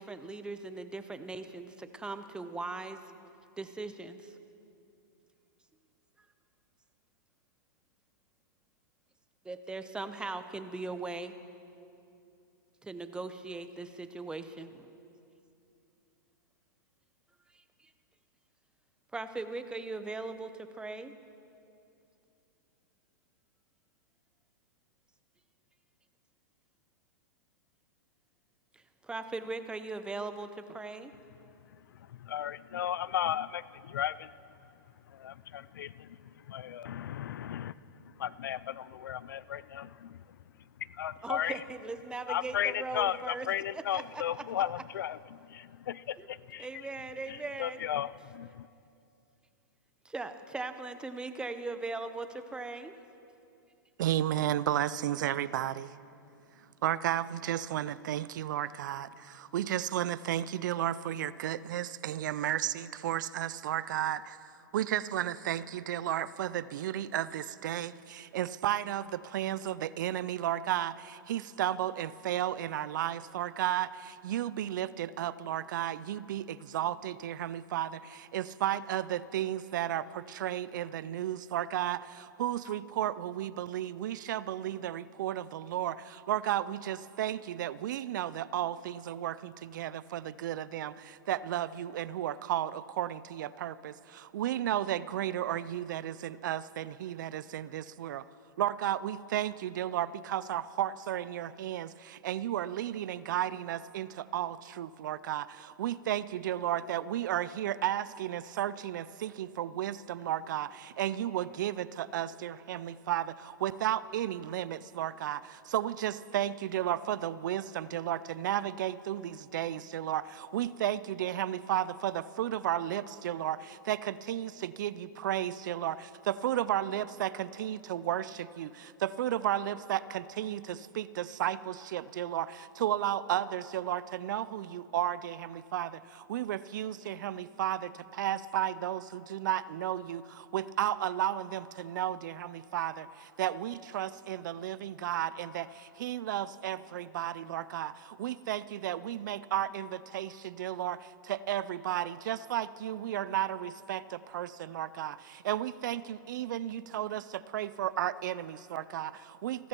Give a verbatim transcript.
different leaders in the different nations to come to wise decisions. That there somehow can be a way to negotiate this situation. Prophet Rick, are you available to pray? Prophet Rick, are you available to pray? Sorry, no, I'm uh, I'm actually driving. Uh, I'm trying to pay attention to my uh, my map. I don't know where I'm at right now. Uh, sorry. Okay, let's navigate I'm praying the road in tongues. First. I'm praying in tongues though while I'm driving. Amen. Amen. Love y'all. Cha Chaplain Tamika, are you available to pray? Amen. Blessings, everybody. Lord God, we just want to thank you, Lord God. We just want to thank you, dear Lord, for your goodness and your mercy towards us, Lord God. We just want to thank you, dear Lord, for the beauty of this day. In spite of the plans of the enemy, Lord God, he stumbled and fell in our lives, Lord God. You be lifted up, Lord God. You be exalted, dear Heavenly Father. In spite of the things that are portrayed in the news, Lord God, whose report will we believe? We shall believe the report of the Lord. Lord God, we just thank you that we know that all things are working together for the good of them that love you and who are called according to your purpose. We know that greater are you that is in us than he that is in this world. Lord God, we thank you, dear Lord, because our hearts are in your hands and you are leading and guiding us into all truth, Lord God. We thank you, dear Lord, that we are here asking and searching and seeking for wisdom, Lord God, and you will give it to us, dear Heavenly Father, without any limits, Lord God. So we just thank you, dear Lord, for the wisdom, dear Lord, to navigate through these days, dear Lord. We thank you, dear Heavenly Father, for the fruit of our lips, dear Lord, that continues to give you praise, dear Lord. The fruit of our lips that continue to worship you, the fruit of our lips that continue to speak discipleship, dear Lord, to allow others, dear Lord, to know who you are, dear Heavenly Father. We refuse, dear Heavenly Father, to pass by those who do not know you without allowing them to know, dear Heavenly Father, that we trust in the living God and that he loves everybody, Lord God. We thank you that we make our invitation, dear Lord, to everybody. Just like you, we are not a respecter person, Lord God. And we thank you, even you told us to pray for our enemies, Lord God. We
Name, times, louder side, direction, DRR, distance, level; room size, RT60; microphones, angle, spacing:
voice 1, 0.0-3.0 3.6-4.4 6.2-6.3 9.4-11.3 12.8-14.9 17.5-17.9 19.1-21.1 28.7-31.1 41.2-43.5 43.7-44.2 46.2-46.3 46.6-47.8 50.0-52.9, right 3 dB, 10° right, 10 dB, 0.8 m, -39 dB
voice 2, 31.9-34.3 35.1-37.8 38.0-40.2 40.8-41.6 42.3-46.7 47.3-48.7, left 10 dB, 70° left, 19 dB, 0.4 m, -35 dB
voice 3, 54.0-55.9 56.8-64.4 64.7-98.2 98.6-159.7, right 12 dB, 65° right, 18 dB, 0.4 m, -33 dB
29.5 x 13.5 x 3.0 m, 2.7 s
hypercardioid pair, 110°, 11 cm